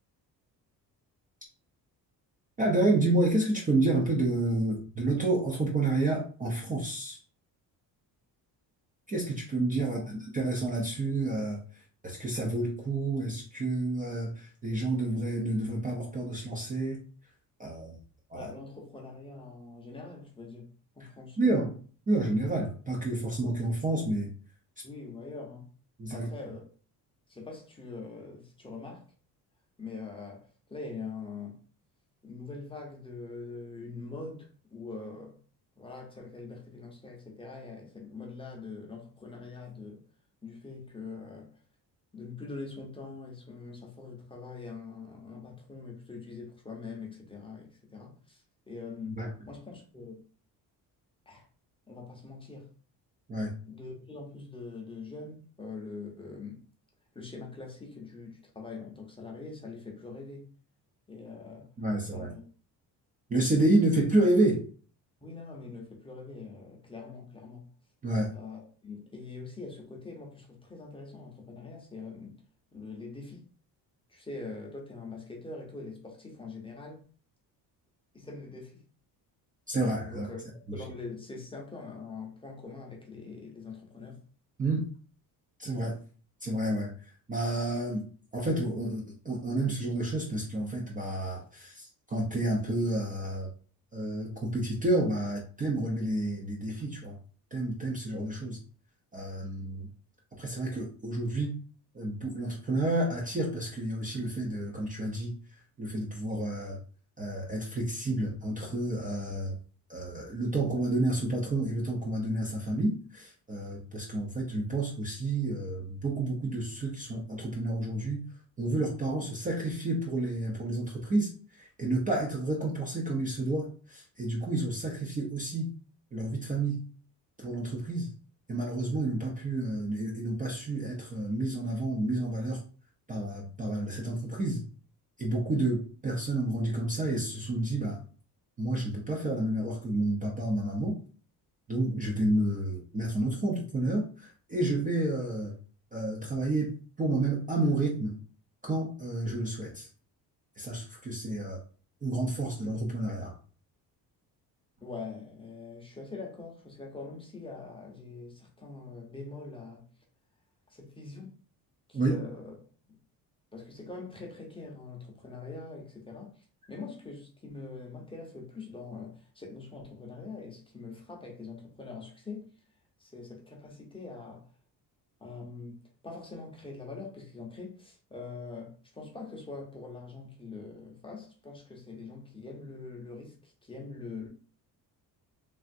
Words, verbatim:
Ah, Darim, dis-moi, qu'est-ce que tu peux me dire un peu de, de l'auto-entrepreneuriat en France? Qu'est-ce que tu peux me dire d'intéressant là-dessus? Euh, est-ce que ça vaut le coup? Est-ce que euh, les gens devraient, ne devraient pas avoir peur de se lancer? Euh, Ah, voilà. l'entrepreneuriat en général, tu veux dire, en France. Mais, euh, oui, en général, pas que forcément qu'en France, mais Oui, ou ailleurs, hein. ça- Après, euh, je sais pas si tu, euh, si tu remarques, mais euh, là, il y a un- une nouvelle vague de, une mode où, euh, voilà, tu sais, avec la liberté financière, et cetera, il y a cette mode-là de l'entrepreneuriat, de, du fait que euh, de ne plus donner son temps et son, sa force de travail à un, un patron, mais plutôt l'utiliser pour soi-même, et cetera, et cetera. Et cetera. Et euh, ouais, moi, je pense que, on va pas se mentir, ouais, de plus en plus de, de jeunes, euh, le, euh, le schéma classique du, du travail en tant que salarié, ça les fait plus rêver. Et euh, ouais, c'est vrai. comme... Le C D I ne fait plus rêver. Oui, non, non, mais il ne fait plus rêver, euh, clairement, clairement. Ouais, Euh, et aussi, il y a ce côté, moi, que je trouve très intéressant en entrepreneuriat, c'est euh, le- les défis. Tu sais, euh, toi, tu es un basketteur et tout, et les sportifs, en général, ils aiment les défis. c'est vrai, c'est vrai, Donc, euh, c'est dans logique. les- c'est c'est un peu un, un point commun avec les, les entrepreneurs. Hmm, c'est vrai, c'est vrai, ouais. Bah, en fait, on, on- on aime ce genre de choses parce qu'en fait, bah, quand tu es un peu euh, euh, compétiteur, bah, t'aimes relever les, les défis, tu vois. T'aimes, t'aimes ce genre de choses. Euh, après, c'est vrai qu'aujourd'hui, euh, bou- l'entrepreneuriat attire parce qu'il y a aussi le fait de, comme tu as dit, le fait de pouvoir euh, euh, être flexible entre euh, euh, le temps qu'on va donner à son patron et le temps qu'on va donner à sa famille. Euh, parce qu'en fait, je pense aussi, euh, beaucoup, beaucoup de ceux qui sont entrepreneurs aujourd'hui ont vu leurs parents se sacrifier pour les, pour les entreprises et ne pas être récompensés comme il se doit. Et du coup, ils ont sacrifié aussi leur vie de famille pour l'entreprise. Et malheureusement, ils n'ont pas pu, euh, ils ils n'ont pas su être euh, mis en avant, mis en valeur par, par cette entreprise. Et beaucoup de personnes ont grandi comme ça et se sont dit, bah, moi, je ne peux pas faire la même erreur que mon papa ou ma maman. Donc, je vais me mettre en auto-entrepreneur et je vais euh, euh, travailler pour moi-même à mon rythme quand euh, je le souhaite. Et ça, je trouve que c'est euh, une grande force de l'entrepreneuriat. Ouais, euh, je suis assez d'accord, je suis assez d'accord, même si euh, j'ai certains euh, bémols à, à cette vision qui, Oui, euh, parce que c'est quand même très précaire, hein, l'entrepreneuriat, et cetera. Mais moi, ce que, ce qui me, m'intéresse le plus dans euh, cette notion d'entrepreneuriat et ce qui me frappe avec les entrepreneurs à succès, c'est cette capacité à, à, hum, pas forcément créer de la valeur, puisqu'ils en créent. Euh, je pense pas que ce soit pour l'argent qu'ils le fassent. Je pense que c'est des gens qui aiment le, le risque, qui aiment le,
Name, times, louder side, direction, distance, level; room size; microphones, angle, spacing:
voice 1, 2.6-7.2 9.1-17.0 17.6-18.0 18.3-18.5 21.4-21.7 22.1-24.3 26.0-26.3 49.2-49.3 53.3-53.5 61.8-62.3 63.3-64.7 68.0-68.3 79.7-80.3 84.6-84.9 85.6-86.0 86.4-93.5 93.9-97.2 97.5-98.6 99.1-99.9 100.4-101.6 101.9-105.4 105.8-106.8 107.2-109.6 109.9-118.3 118.6-125.7 126.1-126.8 127.4-128.1 128.5-132.6 133.1-134.7 135.2-138.0 138.6-141.0 141.7-145.5 145.9-148.2 148.6-149.9 150.6-151.6 152.0-153.4 161.9-162.2, right 2 dB, 20° right, 0.5 m, -30 dB
voice 2, 9.8-10.1 18.3-20.7 20.9-21.8 24.8-25.7 26.1-26.7 27.3-29.0 29.8-31.6 32.2-35.4 35.8-40.0 40.4-41.5 42.1-50.2 51.3-51.4 51.9-52.7 53.6-56.6 57.1-60.5 61.1-61.7 62.1-62.4 65.2-67.7 68.3-72.4 72.7-73.4 74.1-77.0 78.1-78.8 80.1-80.4 80.7-84.2 154.8-159.8 160.7-161.4 161.9-162.6 162.9-163.0 163.5-172.5 173.0-174.4 175.2-175.8 176.0-184.3, left 4 dB, 15° left, 0.6 m, -43 dB
3.4 x 2.4 x 2.5 m
cardioid pair, 155°, 40 cm